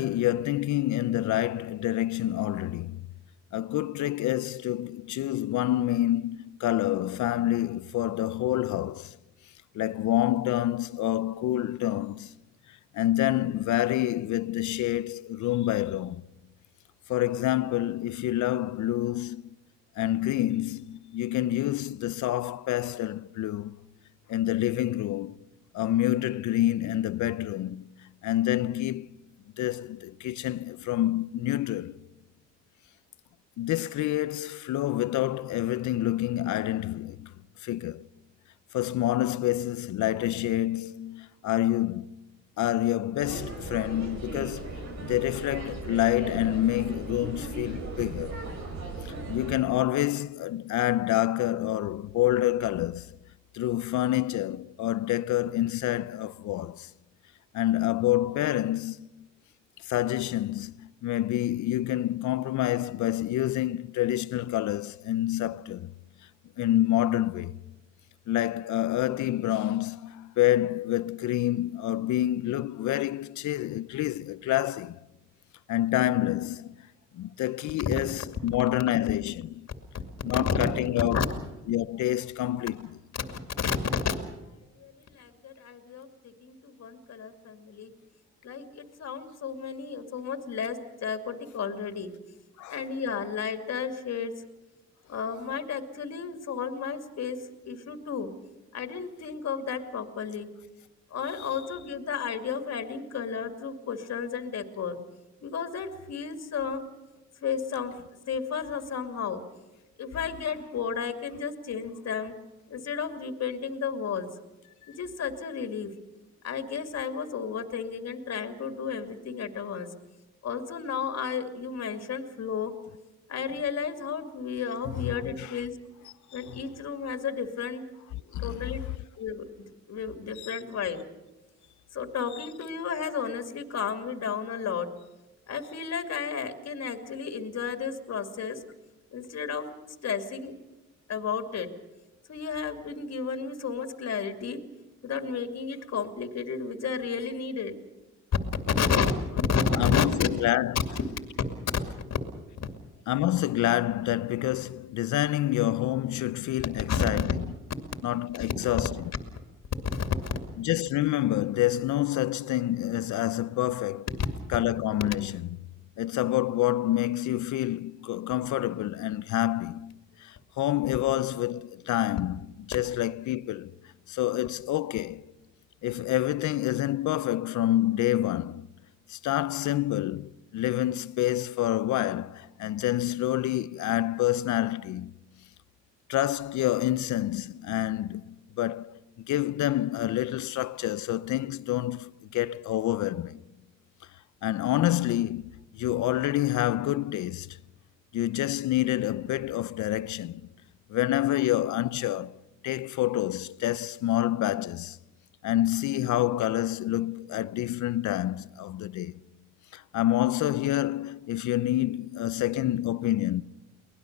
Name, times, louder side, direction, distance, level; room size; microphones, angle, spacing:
voice 1, 0.0-3.1 3.5-9.2 9.7-12.3 12.9-16.2 17.1-19.4 20.0-23.8 24.3-25.4 25.7-27.9 28.2-29.1 29.6-32.0 33.6-37.3 37.6-38.1 38.7-42.2 42.6-48.4 49.0-53.1 53.5-56.9 57.5-59.3 59.8-65.9 66.6-67.5 68.3-75.0 75.7-76.7 77.1-79.7 80.2-81.2 81.7-82.9 92.6-92.8 101.4-101.6 114.9-115.0 124.9-125.6 126.3-126.6 128.3-128.8 130.4-130.6 149.8-150.8 153.1-157.4 158.0-159.0 160.6-164.1 164.5-165.4 166.0-169.9 170.2-173.7 174.1-175.2 175.8-178.7 179.1-185.1 186.1-193.4 194.4-197.6 198.1-200.5 200.9-202.3 202.6-205.0 205.4-209.2 209.7-213.4, left 14 dB, 75° left, 0.7 m, -27 dB
sound 1, 43.2-49.6, right 2 dB, 70° right, 7.4 m, -37 dB
voice 2, 83.2-84.2 84.8-87.9 88.4-92.1 92.7-94.4 95.1-98.3 98.7-100.5 101.1-105.0 105.4-106.8 107.4-108.0 108.3-109.4 110.0-112.3 112.7-114.3 115.0-115.9 116.4-119.9 120.4-122.8 123.3-125.8 126.3-127.8 128.4-128.8 129.2-131.0 131.9-134.9 135.5-138.6 139.1-139.7 140.0-140.6 141.1-141.7 142.3-144.6 145.0-147.8 148.7-150.3 151.4-151.5 152.1-152.2 152.6-152.7 156.9-157.3 158.3-158.8 159.8-160.3, left 6 dB, 60° left, 2.5 m, -32 dB
23.5 x 19.5 x 6.7 m
cardioid pair, 90°, 30 cm